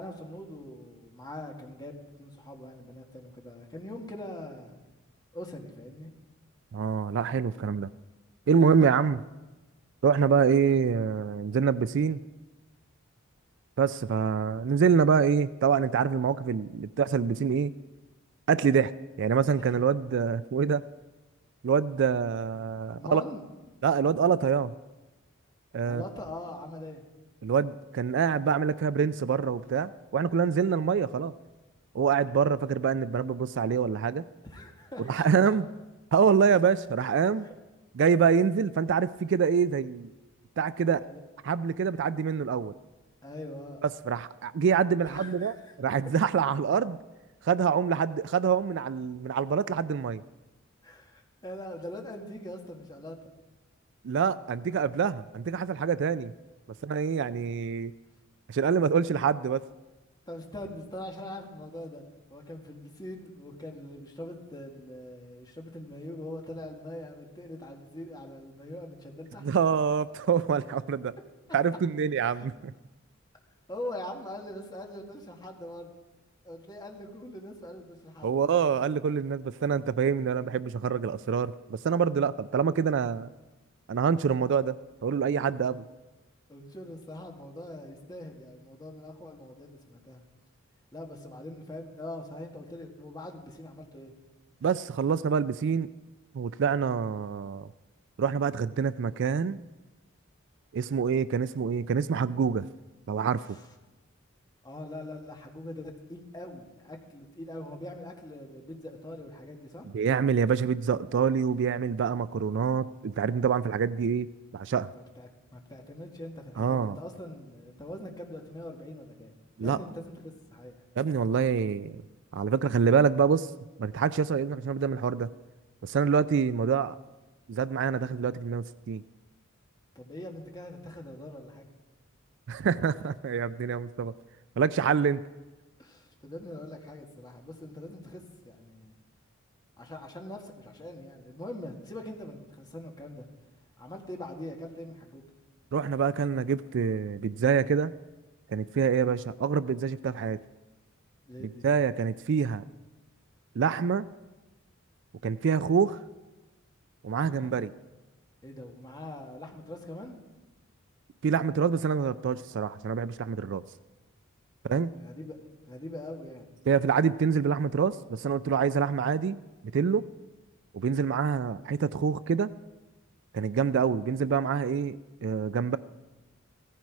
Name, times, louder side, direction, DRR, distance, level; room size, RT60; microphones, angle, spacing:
voice 1, 0.0-4.8 5.3-6.1 8.8-8.9 19.5-19.7 22.9-23.4 25.8-27.0 34.4-35.5 37.4-37.5 41.0-41.2 43.2-43.8 45.1-45.7 50.8-53.2 57.1-57.3 60.3-62.0 62.3-69.5 72.3-72.5 73.7-75.9 76.4-78.3 85.4-85.6 86.5-90.2 90.9-94.1 103.5-103.7 104.6-109.9 114.9-119.3 119.6-120.7 129.9-131.7 135.8-139.0 139.8-143.3 143.8-145.2 151.3-151.7 157.2-157.5 158.4-160.2 164.9-165.4 165.7-166.4, left 1 dB, 20° left, 2 dB, 1.8 m, -42 dB
voice 2, 6.7-7.9 8.5-9.2 10.0-12.2 13.8-17.7 18.5-18.9 19.2-20.8 21.6-23.2 23.8-24.7 25.7-26.0 27.4-31.3 31.9-34.2 35.1-35.7 36.1-37.5 37.9-40.1 40.6-41.0 41.4-42.7 43.8-47.0 47.4-50.2 54.0-56.3 56.8-57.9 58.5-59.6 69.4-71.1 71.5-72.5 78.2-83.3 83.9-84.8 85.0-85.8 94.6-95.9 96.3-97.7 98.2-99.6 100.7-102.7 103.1-103.6 109.9-114.3 114.5-114.9 116.6-117.0 119.6-119.8 121.0-122.0 122.3-123.5 123.8-125.3 125.8-127.0 127.5-129.0 132.5-134.1 134.6-135.2 145.7-147.9 148.5-150.4 151.6-152.6 153.6-154.0 155.2-156.0 157.0-157.7 161.2-163.6 164.7-164.9 166.7-169.4 169.7-170.0 170.7-172.5 173.3-175.8, right 6 dB, 60° right, 17 dB, 0.4 m, -26 dB
16.5 x 14.5 x 4.8 m, 1.1 s
head